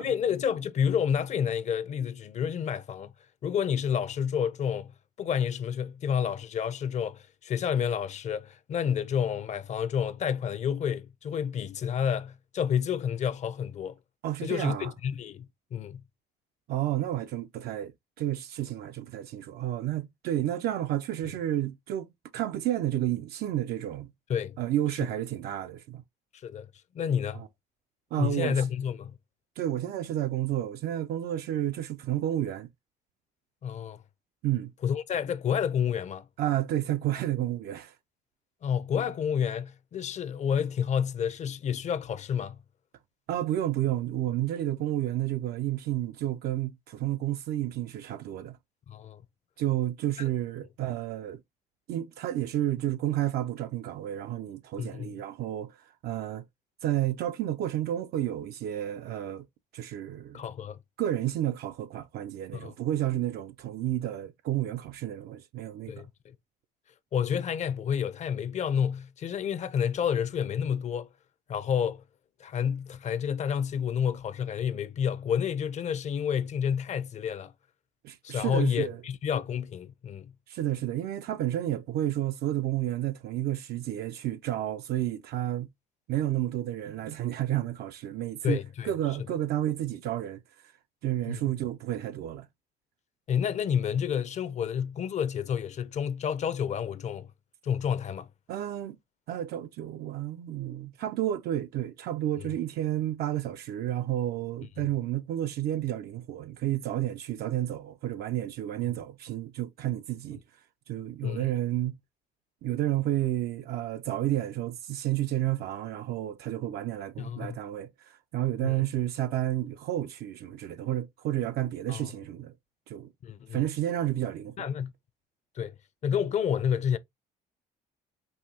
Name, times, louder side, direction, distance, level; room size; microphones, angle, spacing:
voice 1, 0.0-3.1 3.4-4.9 5.2-13.9 14.4-16.0 24.3-24.6 26.4-26.7 26.9-27.4 28.2-29.2 33.6-34.0 34.8-36.2 38.6-42.6 48.9-49.2 54.8-55.1 60.3-60.8 62.5-62.7 65.9-66.3 67.1-71.1 71.5-72.0 72.4-77.5 78.2-80.3 88.4-88.9 91.3-91.4 93.3-97.3 97.6-98.3 102.4-102.5 111.2-111.5 117.2-117.6 118.6-118.8 121.9-122.1 123.2-123.6 124.6-124.9 125.6-125.8 126.0-127.0, left 8 dB, 45° left, 0.5 m, -29 dB
voice 2, 14.2-14.9 16.7-17.9 18.2-22.1 22.3-24.1 24.6-26.0 27.3-27.5 28.1-28.6 29.6-32.7 34.4-34.7 36.4-37.9 43.3-48.6 49.6-51.4 51.9-55.7 56.0-56.4 56.8-59.5 59.7-60.4 61.0-65.9 78.0-79.0 80.5-85.7 86.1-88.6 88.8-90.4 91.0-92.5 98.5-99.0 99.3-110.4 110.9-111.9 112.6-122.5 122.9-123.1 123.5-124.7, right 12 dB, 70° right, 0.4 m, -31 dB
5.5 x 2.7 x 2.8 m
cardioid pair, 110°, 17 cm